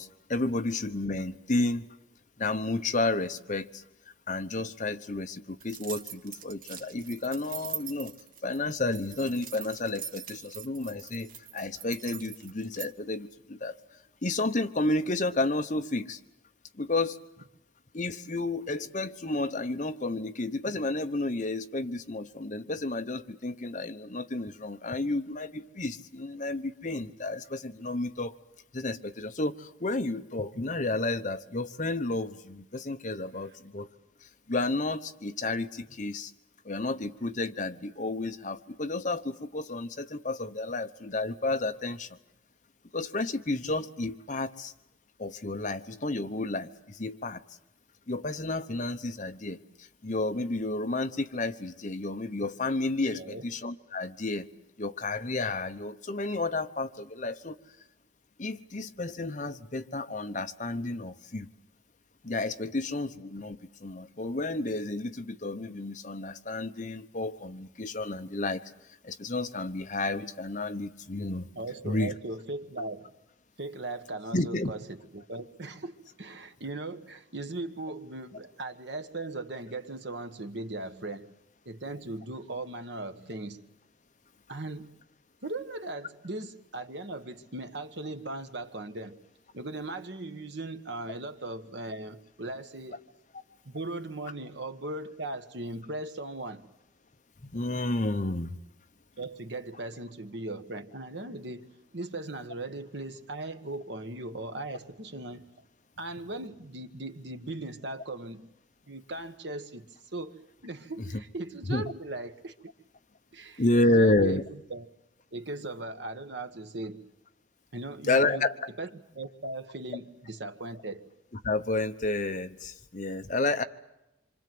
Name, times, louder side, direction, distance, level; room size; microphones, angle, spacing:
voice 1, 0.0-1.9 2.4-3.8 4.3-8.1 8.4-13.8 14.2-16.2 16.7-17.2 17.9-28.4 28.7-33.9 34.2-36.3 36.6-42.1 42.9-44.7 45.2-47.4 48.1-54.5 54.8-57.6 58.4-61.5 62.2-68.7 69.0-71.5 71.8-72.1 74.3-74.7 97.4-98.5 111.7-111.9 113.6-114.4 118.1-118.5 121.4-123.6, left 2 dB, 40° left, 1.0 m, -31 dB
sound 1, 5.6-12.9, right 8 dB, 45° right, 1.1 m, -42 dB
voice 2, 53.1-53.4 71.5-73.1 73.6-81.3 81.6-83.6 84.5-84.9 85.4-89.2 89.5-93.0 93.6-96.7 99.2-105.5 106.0-108.5 108.9-110.4 110.6-112.7 113.3-114.9 115.3-117.0 117.7-118.4 118.8-118.9 119.1-121.1, right 2 dB, 65° right, 1.4 m, -38 dB
27.0 x 25.0 x 7.8 m
head